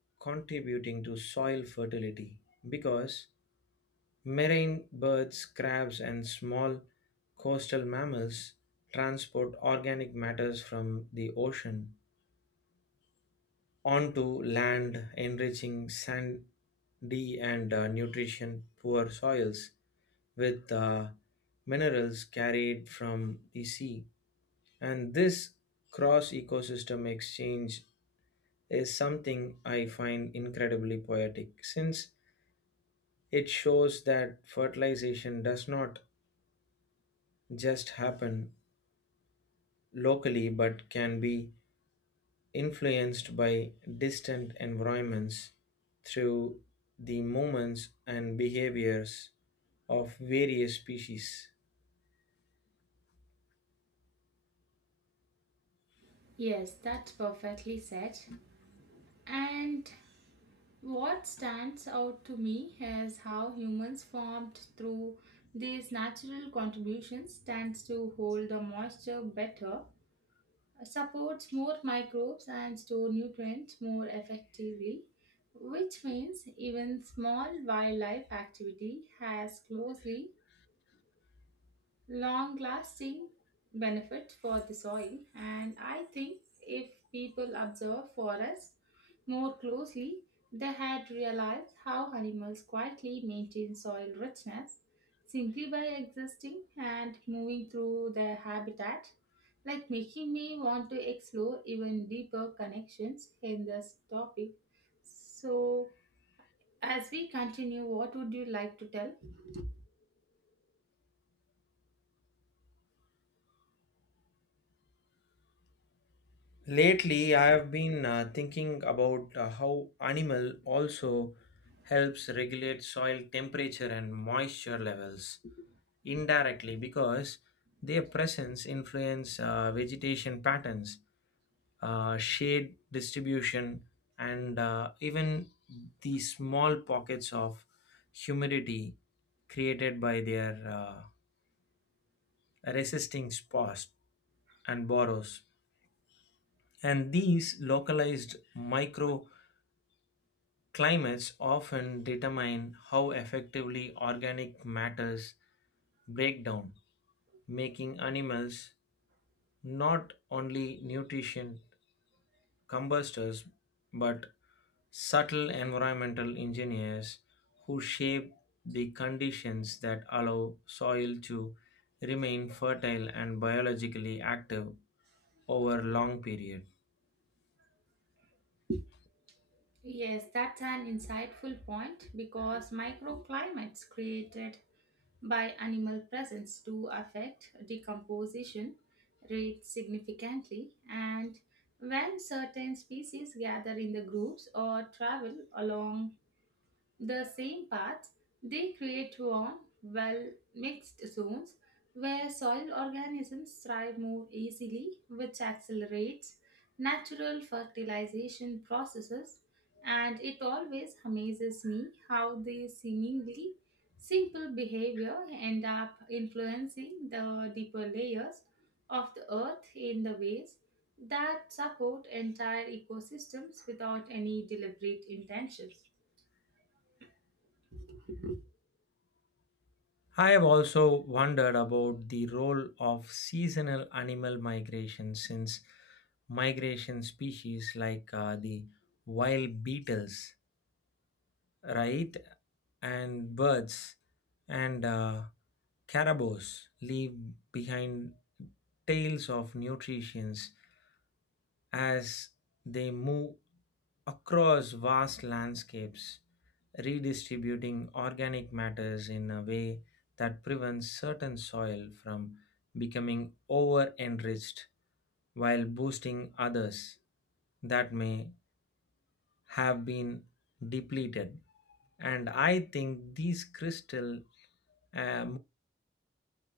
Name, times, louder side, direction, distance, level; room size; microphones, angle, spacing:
voice 1, 0.2-2.3 2.6-3.2 4.2-6.8 7.4-8.5 8.9-11.9 13.8-16.4 17.0-19.7 20.4-21.1 21.7-24.0 24.8-25.5 25.9-27.8 28.7-32.1 33.3-36.0 37.5-38.5 39.9-41.5 42.5-45.5 46.1-46.6 47.0-49.3 49.9-51.5 58.3-58.4 116.7-121.3 121.9-125.7 126.0-127.4 127.8-131.0 131.8-133.8 134.2-137.5 138.2-138.9 139.5-141.1 142.6-143.9 144.6-145.4 146.8-149.3 150.7-155.3 156.1-156.7 157.5-158.7 159.6-161.6 162.7-163.4 163.9-164.3 164.9-167.2 167.7-168.3 168.6-171.5 172.0-174.8 175.5-176.6 230.1-235.6 235.9-236.0 236.3-238.7 239.1-240.3 241.6-242.2 242.8-243.9 244.5-245.3 245.9-248.1 248.4-248.5 248.9-250.5 251.7-252.3 252.7-253.3 254.1-256.2 256.7-259.8 260.2-262.4 262.7-264.7 265.4-266.9 267.6-268.3 269.5-270.2 270.6-271.4 272.0-274.2 274.9-275.4, left 4 dB, 65° left, 0.4 m, -32 dB
voice 2, 56.4-58.4 58.6-60.1 60.8-69.9 70.8-75.0 75.5-80.3 82.1-83.3 83.7-88.6 89.3-90.2 90.5-94.7 95.3-99.1 99.6-104.5 105.4-105.9 106.8-109.6 178.7-178.8 179.8-184.6 185.2-188.7 189.3-191.4 191.8-196.1 197.0-198.1 198.4-201.5 201.9-206.3 206.8-209.3 209.8-213.5 214.0-218.4 218.9-220.5 221.0-225.7 227.9-228.4, right 2 dB, 60° right, 0.9 m, -37 dB
3.0 x 3.0 x 2.4 m
head